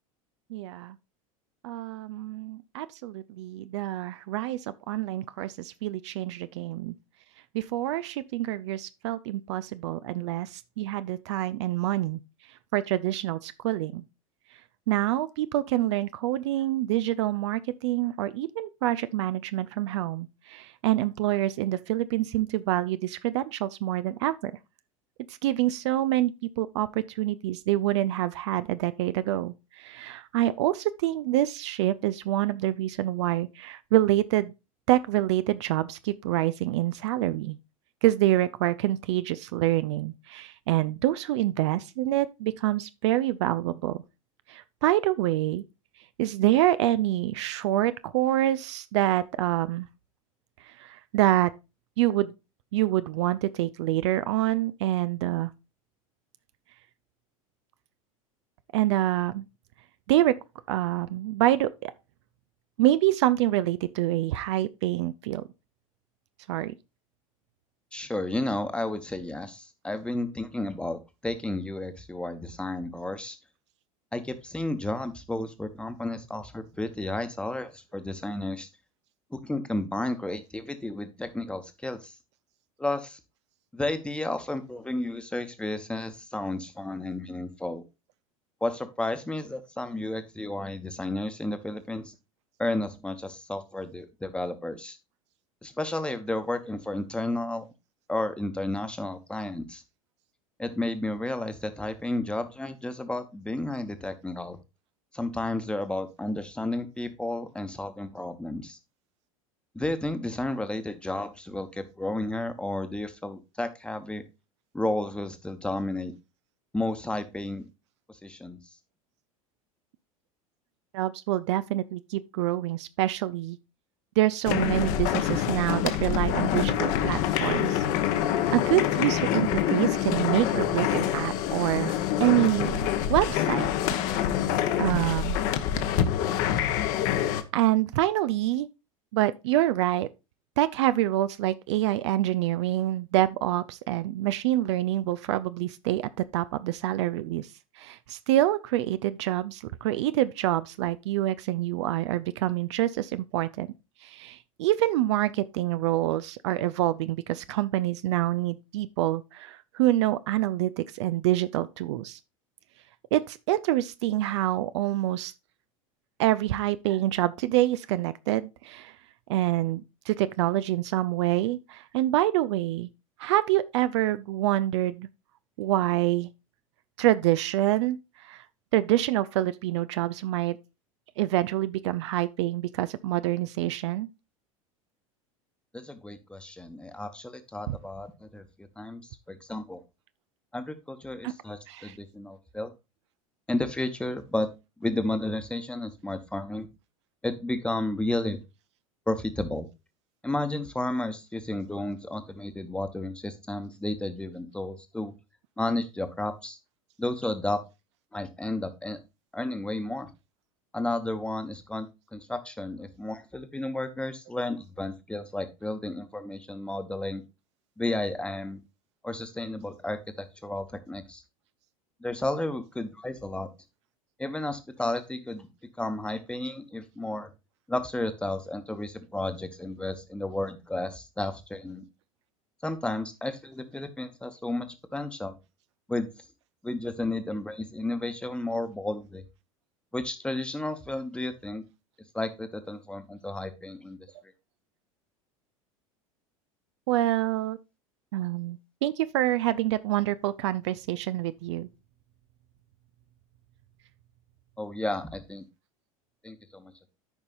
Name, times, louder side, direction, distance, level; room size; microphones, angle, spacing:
voice 1, 0.5-1.0 1.6-6.9 7.5-12.2 12.7-14.0 14.9-24.5 25.3-34.5 34.9-37.6 38.0-44.0 44.5-45.6 46.2-49.9 50.6-51.5 52.0-52.3 52.7-55.5 58.7-59.4 60.1-60.4 60.7-61.9 62.8-65.4 66.5-66.7 120.9-123.6 124.2-127.9 128.5-132.8 133.1-133.9 134.8-135.4 137.5-138.7 139.1-140.1 140.6-147.5 147.8-153.7 154.0-162.2 163.1-165.3 166.2-169.0 169.3-172.9 173.2-175.1 175.6-176.3 177.0-178.4 178.7-180.6 181.2-184.1 187.7-187.8 191.2-191.3 191.7-192.0 246.9-247.6 248.1-251.7, right 15 dB, 55° right, 0.4 m, -26 dB
voice 2, 67.9-73.4 74.1-78.7 79.3-82.2 82.8-83.2 83.7-87.8 88.6-92.1 92.6-95.0 95.6-97.7 98.1-99.8 100.6-104.6 105.1-108.8 109.7-114.2 114.7-116.1 116.7-117.7 118.1-118.6 185.7-189.0 189.3-189.8 190.5-192.7 193.5-194.5 194.8-196.7 197.2-198.4 199.1-199.7 200.2-205.1 205.6-206.6 207.0-207.6 208.1-209.0 209.3-210.1 210.7-217.2 217.8-218.6 219.0-221.2 222.0-223.5 224.2-225.5 225.8-227.3 227.7-231.8 232.6-235.4 235.9-236.1 236.6-239.2 239.9-241.6 242.1-244.0 254.6-255.4 256.2-257.0, left 1 dB, 5° left, 1.0 m, -32 dB
sound 1, 124.4-137.4, left 10 dB, 50° left, 1.0 m, -26 dB
13.5 x 5.4 x 2.5 m
figure-of-eight pair, 80°, 18 cm